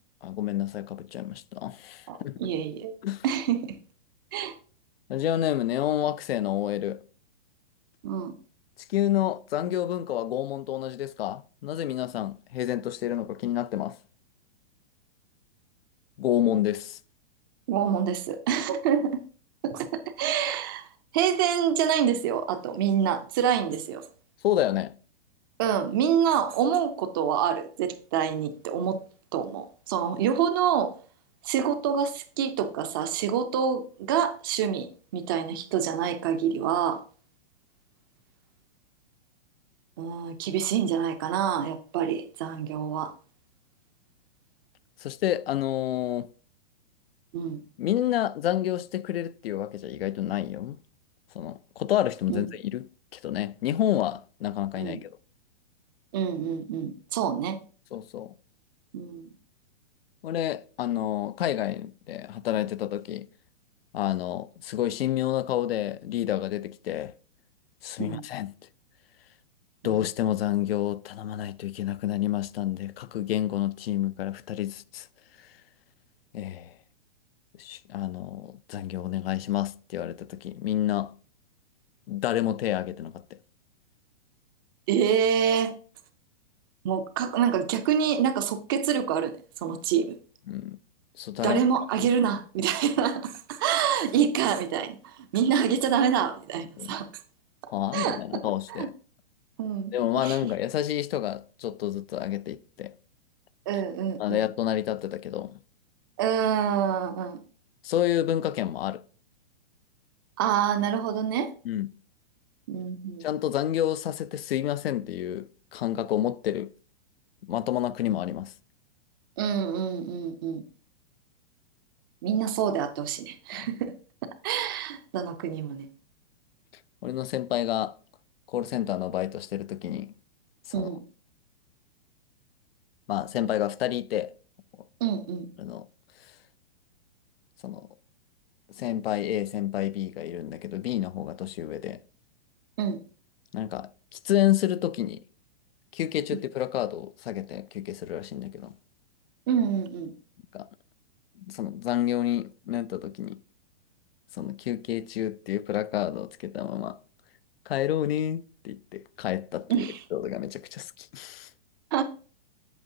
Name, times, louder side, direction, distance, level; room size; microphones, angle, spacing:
voice 1, 0.2-2.4 3.0-3.2 5.1-7.0 8.9-14.0 16.2-17.0 24.4-24.9 45.0-46.3 47.8-50.8 51.3-52.9 53.1-55.1 57.9-58.3 60.2-63.3 63.9-67.1 67.8-68.5 69.8-75.1 76.3-76.7 77.6-81.1 82.1-83.1 90.5-90.8 91.2-91.6 92.0-92.1 96.8-97.0 97.7-98.9 99.9-102.9 104.2-105.6 107.8-109.0 111.7-111.9 113.2-116.7 117.4-118.5 123.5-123.7 127.0-127.9 128.5-130.1 130.7-130.9 133.1-134.3 135.6-135.9 137.6-137.9 138.8-142.0 143.5-145.2 145.9-148.8 150.5-150.7 151.5-153.4 154.4-157.0 157.7-159.7 160.1-161.5, left 12 dB, 75° left, 0.5 m, -29 dB
voice 2, 2.1-2.9 3.2-3.8 4.3-4.5 8.0-8.3 17.7-19.2 19.6-20.9 21.1-24.0 25.6-29.0 29.3-30.9 31.4-37.0 40.0-43.1 47.3-47.6 52.3-52.4 54.8-55.0 56.1-57.6 58.9-59.3 68.0-68.2 69.8-70.0 84.9-85.7 86.8-89.3 89.6-90.1 91.4-97.1 97.9-98.2 98.7-98.9 99.6-100.4 103.7-104.4 106.2-107.4 110.4-111.5 112.7-113.3 119.4-120.6 122.2-123.9 124.4-125.9 130.7-131.0 135.0-135.5 142.8-143.0 146.3-146.4 149.5-150.1 159.7-160.0 161.9-162.0, right 8 dB, 25° right, 0.4 m, -27 dB
8.0 x 7.1 x 2.6 m
hypercardioid pair, 155°, 30 cm